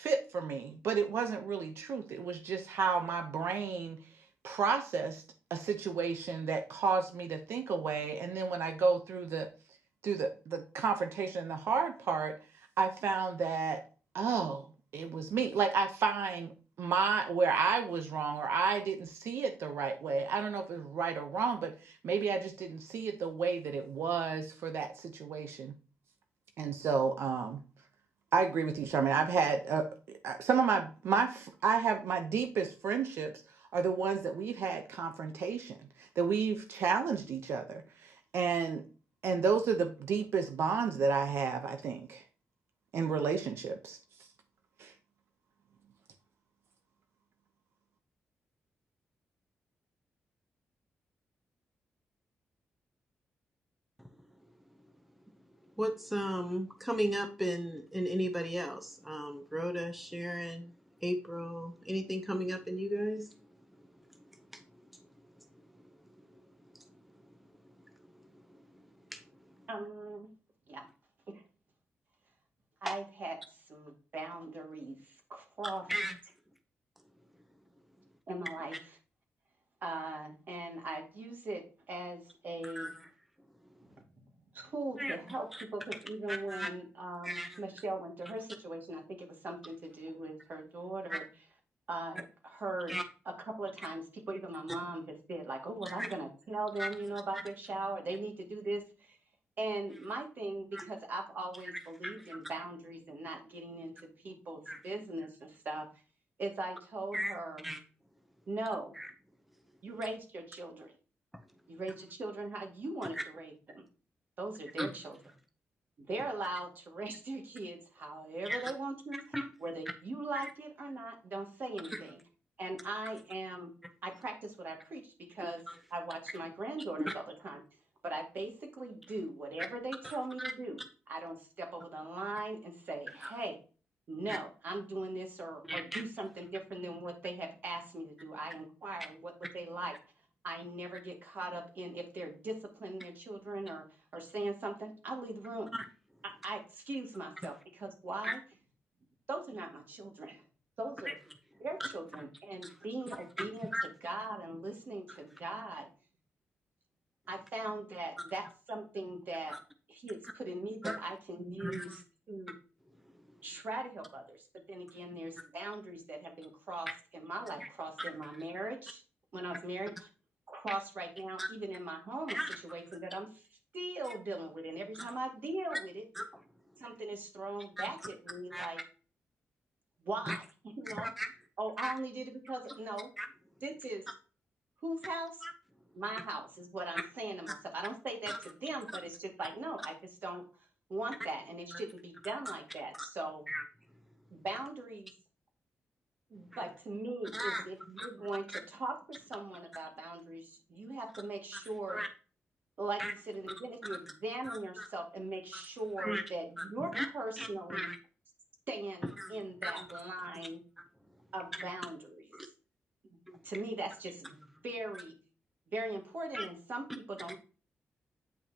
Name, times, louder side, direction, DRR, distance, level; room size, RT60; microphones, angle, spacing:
voice 1, 0.0-4.0 4.4-5.2 5.5-9.5 10.0-12.4 12.8-13.8 14.1-14.7 14.9-16.5 16.8-25.7 26.6-27.6 28.3-29.9 30.2-33.3 33.7-38.8 39.2-42.2 42.9-44.0 44.8-44.9, right 5 dB, 75° right, 6 dB, 0.8 m, -31 dB
voice 2, 55.8-60.7 61.0-63.3 64.5-64.6 66.7-66.9 67.3-67.4 68.2-68.4 68.7-68.8 69.1-69.2 72.8-72.9 75.9-76.2 82.6-83.1 85.0-85.2 85.5-85.6 86.3-86.7 87.2-87.6 91.1-91.2 92.9-93.0 95.8-96.1 96.8-96.9 100.7-100.8 101.6-101.7 102.0-102.4 104.7-104.8 107.1-107.3 107.6-107.8 108.9-109.1 113.1-113.2 114.8-114.9 118.4-118.6 119.1-119.5 120.3-120.5 121.8-122.0 125.7-125.8 127.0-127.1 130.4-130.5 133.2-133.3 134.3-134.4 135.7-136.0 145.7-145.9 148.2-148.3 151.0-151.1 151.8-151.9 152.6-152.7 153.1-153.9 159.5-159.6 160.8-161.0 161.6-162.0 167.6-167.7 168.0-168.1 170.7-170.8 171.4-171.5 172.3-172.6 175.0-175.1 175.7-175.8 176.2-176.3 177.8-177.9 178.5-178.7 180.3-180.4 180.9-181.3 181.8-181.9 183.2-183.3 185.4-185.5 188.3-188.4 191.7-191.8 193.0-193.1 193.5-193.6 197.3-197.6 198.0-198.1 198.5-198.6 201.5-201.6 201.9-202.1 203.0-203.1 203.8-204.0 204.5-204.9 205.5-205.6 206.0-206.2 206.6-207.1 207.4-208.0 209.2-209.3 209.6-209.9 212.3-212.5 216.3-216.5, equal, 5° right, 6 dB, 0.6 m, -36 dB
voice 3, 69.7-70.3 70.7-70.8 71.3-71.4 72.8-76.3 78.3-79.0 79.8-82.9 83.9-84.0 84.5-91.5 91.9-92.9 93.2-99.2 99.6-105.9 106.4-107.7 108.5-108.9 109.8-110.9 111.7-113.8 114.4-115.2 116.1-122.2 122.6-123.7 124.0-125.6 125.9-127.6 128.0-130.8 131.1-133.6 134.1-140.0 140.4-143.9 144.1-145.7 146.2-148.4 149.3-150.4 150.8-151.2 151.6-155.9 157.3-159.5 159.9-162.5 163.4-169.0 169.3-170.1 170.5-173.4 173.7-176.0 176.8-178.8 180.0-181.1 181.6-183.1 183.6-184.0 184.8-185.4 185.9-190.4 190.9-193.5 194.3-195.1 196.3-202.0 202.8-207.9 208.7-210.6 211.3-212.3 213.0-213.2 213.4-215.1 215.7-217.4, right 2 dB, 50° right, 3 dB, 2.1 m, -40 dB
8.9 x 5.5 x 2.8 m, 0.36 s
wide cardioid pair, 150°, 4 cm